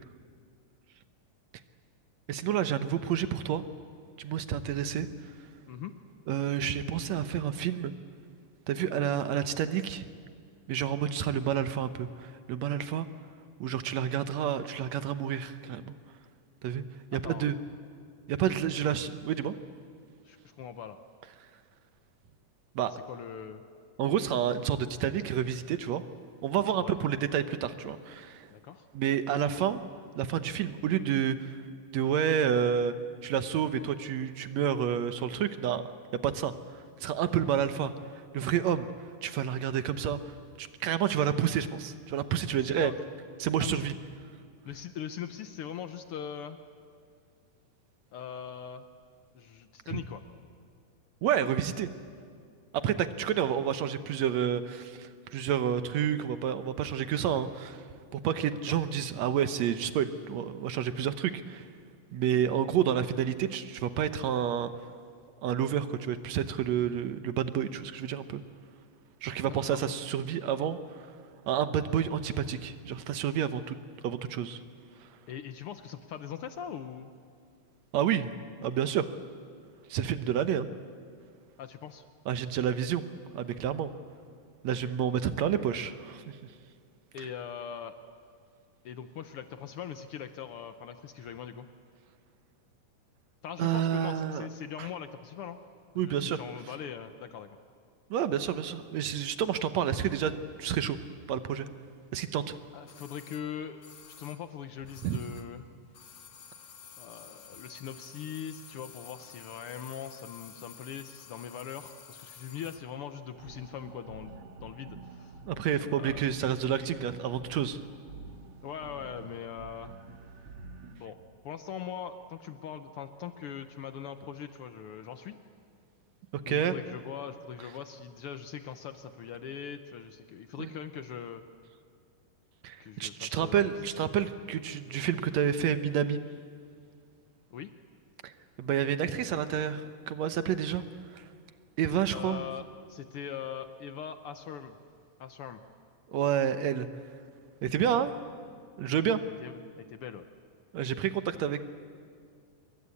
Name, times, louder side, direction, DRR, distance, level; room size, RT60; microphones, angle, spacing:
voice 1, 2.3-3.6 4.2-5.3 6.3-7.9 8.7-10.1 10.7-13.1 13.6-15.9 16.6-16.8 17.1-17.6 18.3-19.6 22.8-22.9 24.0-26.0 26.4-28.5 28.9-29.8 30.2-31.6 31.9-32.9 33.2-35.8 36.1-37.9 38.3-38.9 39.2-42.9 43.4-43.9 49.9-50.0 51.2-51.9 52.7-57.8 58.1-61.6 62.1-64.7 65.4-68.4 69.2-71.1 71.5-73.8 74.0-74.6 75.0-75.1 77.9-78.4 78.6-79.1 79.9-80.7 82.3-83.1 83.3-83.9 84.6-86.4 87.2-87.3 93.6-94.5 94.8-94.9 96.0-96.4 98.1-100.3 100.6-101.0 101.3-101.7 102.1-102.6 105.0-105.2 115.5-117.8 126.3-126.8 130.6-130.7 132.6-136.2 138.2-138.3 138.6-141.3 141.8-142.5 146.1-146.9 147.6-148.2 148.8-149.2 150.7-151.6, right 9 dB, 65° right, 10 dB, 1.9 m, -29 dB
voice 2, 17.1-17.5 20.2-21.0 22.9-23.6 26.8-27.0 28.5-28.9 42.5-42.9 43.6-43.9 44.6-46.6 48.1-48.9 49.3-50.2 58.7-58.8 69.5-69.9 75.3-77.1 81.6-82.0 87.1-87.9 88.8-91.7 93.4-95.6 95.9-97.5 102.7-105.7 107.0-115.3 115.8-116.2 118.6-119.9 120.9-121.2 121.4-125.4 126.4-131.4 132.8-134.1 137.5-137.7 142.1-144.8 145.2-145.6 149.4-150.3, left 8 dB, 80° left, 8 dB, 1.2 m, -41 dB
sound 1, 102.9-105.6 105.9-112.9 113.1-113.2, left 7 dB, 55° left, 1.7 m, -52 dB
sound 2, 113.3-121.0, right 4 dB, 45° right, 2.6 m, -48 dB
28.0 x 22.5 x 8.4 m, 2.2 s
omnidirectional pair, 3.7 m